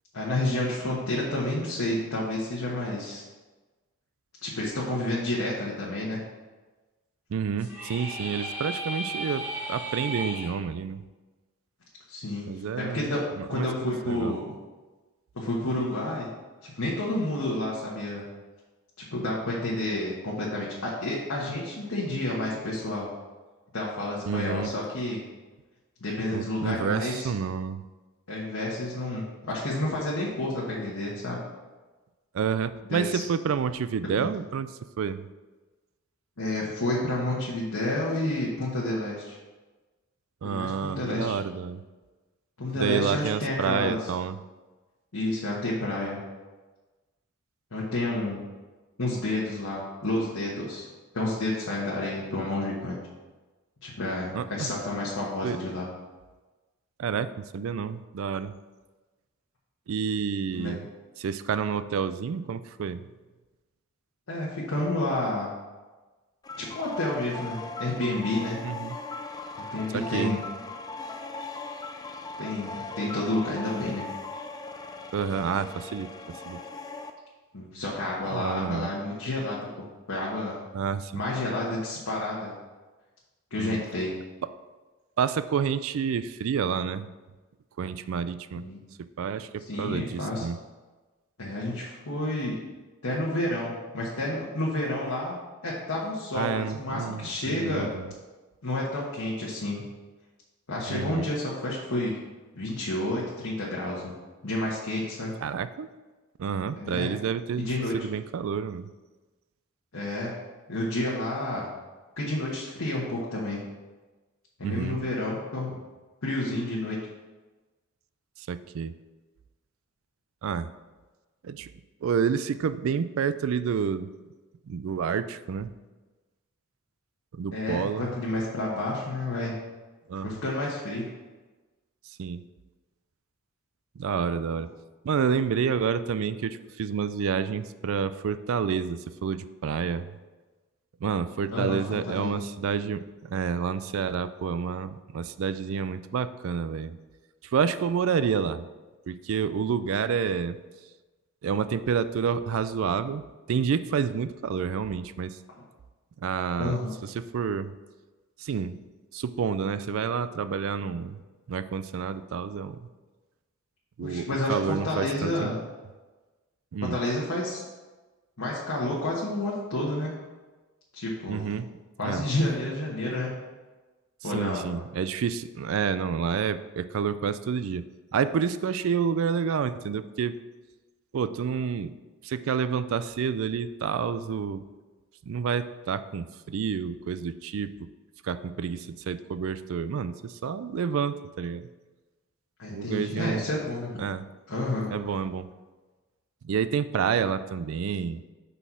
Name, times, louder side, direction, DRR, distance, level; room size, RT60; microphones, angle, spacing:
voice 1, 0.1-3.2 4.4-6.2 12.1-12.5 12.8-13.2 13.5-14.4 15.3-16.3 16.6-18.2 19.1-23.1 23.7-25.2 26.0-27.3 28.3-31.4 32.9-33.2 34.1-34.3 36.4-39.4 40.4-41.3 42.6-44.0 45.1-46.2 47.7-48.4 49.0-50.9 51.1-53.0 53.8-55.8 60.5-60.7 64.3-65.5 66.6-68.6 69.6-70.4 72.4-74.0 77.5-80.6 81.1-82.5 83.5-84.1 88.5-88.8 89.7-90.4 91.4-92.6 93.0-95.4 95.6-97.9 98.6-99.8 100.7-102.2 102.5-104.1 104.4-105.3 106.7-107.1 107.6-108.0 109.9-110.4 110.7-111.7 112.2-113.6 114.6-115.8 116.2-117.0 127.5-129.5 130.2-131.0 141.5-141.8 142.1-142.4 156.6-156.9 164.0-165.6 166.9-167.6 168.4-170.1 170.9-171.5 172.0-173.3 174.2-174.6 192.6-194.0 194.5-194.9, left 1 dB, 85° left, -6 dB, 1.2 m, -30 dB
voice 2, 7.3-11.0 12.5-13.0 13.4-14.4 24.3-24.7 26.3-27.8 32.3-35.2 40.4-41.8 42.8-44.4 54.3-54.7 55.4-55.6 57.0-58.5 59.9-60.8 61.2-63.0 68.6-69.0 69.9-70.3 75.1-76.6 78.3-78.9 80.7-81.2 83.6-83.8 85.2-87.1 87.8-88.6 89.2-90.6 96.4-98.1 100.9-101.3 105.4-105.9 106.4-107.7 107.9-108.9 114.6-115.0 118.4-118.9 120.4-120.7 121.4-121.7 122.0-124.1 124.7-125.7 127.3-128.1 130.1-130.3 132.2-132.4 134.0-134.7 135.0-140.1 141.0-147.0 147.5-148.6 149.1-150.6 151.4-155.4 156.2-157.7 158.4-158.8 159.1-161.2 161.5-162.8 164.0-165.5 166.7-167.0 171.3-171.7 172.0-172.2 174.3-177.8 178.1-180.4 181.1-181.9 182.2-184.6 185.3-187.9 188.2-191.7 192.7-193.4 194.0-194.2 194.9-195.5 196.4-198.2, right 6 dB, 75° right, 13 dB, 0.3 m, -29 dB
sound 1, 7.6-10.5, right 1 dB, 5° right, 1.5 m, -35 dB
sound 2, 66.4-77.1, left 3 dB, 20° left, 0.3 m, -39 dB
5.6 x 4.2 x 6.0 m, 1.2 s
head